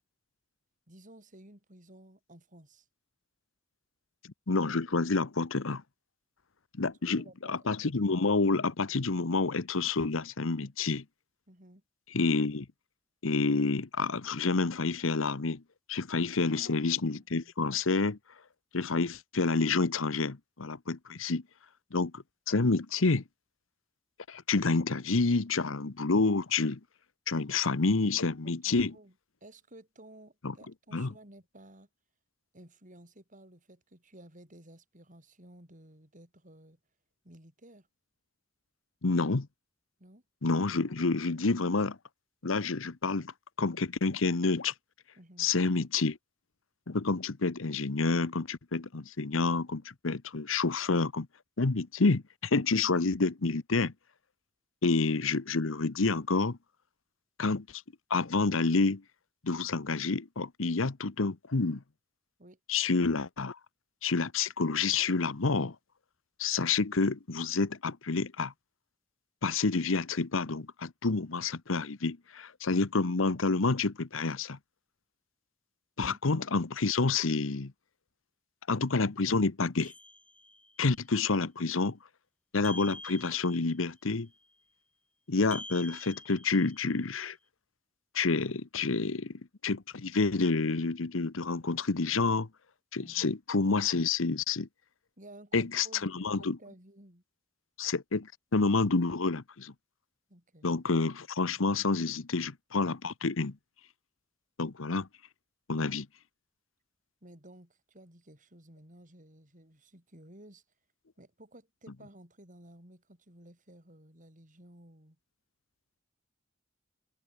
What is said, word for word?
Disons, c'est une prison en France. Non, je choisis la porte un. Là, Tu je- choisis la à porte un. partir du moment où, à partir du moment où être soldat, c'est un métier, Mhm. et, et ah, j'ai même failli faire l'armée. J'ai failli faire le service militaire français. J'ai failli faire la Légion étrangère. Voilà, pour être précis. Donc, c'est un métier. Tu gagnes ta vie, tu as un boulot, tu, tu as une famille, c'est un Mais métier. bon, est-ce que ton, Donc, ta- ton voilà. choix n'est pas influencé par le fait que tu avais des aspirations de d'être euh, militaire, Non, non? non, je, je, je dis vraiment, là, je, je parle comme quelqu'un qui est neutre. Mhm. C'est un métier. Un peu comme tu peux être ingénieur, comme tu peux être enseignant, comme tu peux être chauffeur, comme c'est un métier. Tu choisis d'être militaire. Et je, je le redis encore, quand, avant d'aller, de vous engager, oh, il y a tout un cours Oui, sur la, sur la psychologie, sur la mort. Sachez que vous êtes appelé à passer de vie à trépas, donc à tout moment, ça peut arriver. C'est-à-dire que mentalement, tu es préparé à ça. Par contre, en prison, c'est... En tout cas, la prison n'est pas gaie. Quelle que soit la prison, il y a d'abord la privation de liberté, il y a euh, le fait que tu, tu, tu es, tu es, tu es privé de, de, de, de rencontrer des gens. Tu- mhm. C'est, pour moi, c'est, c'est, c'est Il y a un contrôle extrêmement, sur dou- ta vie. c'est extrêmement douloureux, la prison. Ok. Donc, euh, franchement, sans hésiter, je prends la porte une. Donc, voilà mon avis. Mais donc, tu as dit quelque chose maintenant, je, je- je suis curieuse. Mais pourquoi t'es pas rentré dans l'armée quand tu voulais faire euh, la Légion ou...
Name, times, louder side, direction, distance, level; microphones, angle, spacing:
voice 1, 0.9-2.9 7.1-7.8 11.5-11.8 16.5-17.5 28.4-29.1 29.4-31.9 32.5-36.8 37.2-37.9 40.0-40.2 45.2-45.5 62.4-62.6 93.0-93.4 95.2-97.2 100.3-100.7 107.2-110.6 111.2-115.2, right 1 dB, 40° right, 8.0 m, -55 dB
voice 2, 4.5-5.8 6.8-11.0 12.1-12.7 13.2-15.6 15.9-18.2 18.7-21.4 21.9-23.2 24.3-26.8 27.3-28.9 30.4-30.5 30.9-31.1 39.0-39.5 40.4-42.0 42.4-43.3 43.6-44.7 45.4-46.2 46.9-51.3 51.6-53.9 54.8-56.6 57.4-57.8 58.1-59.0 59.4-61.8 62.7-63.6 64.0-65.7 66.4-68.5 69.4-74.6 76.0-77.7 78.7-79.9 80.8-82.0 82.5-84.3 85.3-87.4 88.1-89.3 89.6-92.5 92.9-94.7 95.5-96.6 97.8-99.7 100.6-103.6 104.6-105.1 105.7-106.1, left 3 dB, 80° left, 1.0 m, -28 dB
sound 1, 79.8-80.8 82.6-83.9 85.5-87.0, left 2 dB, 5° left, 3.2 m, -46 dB
head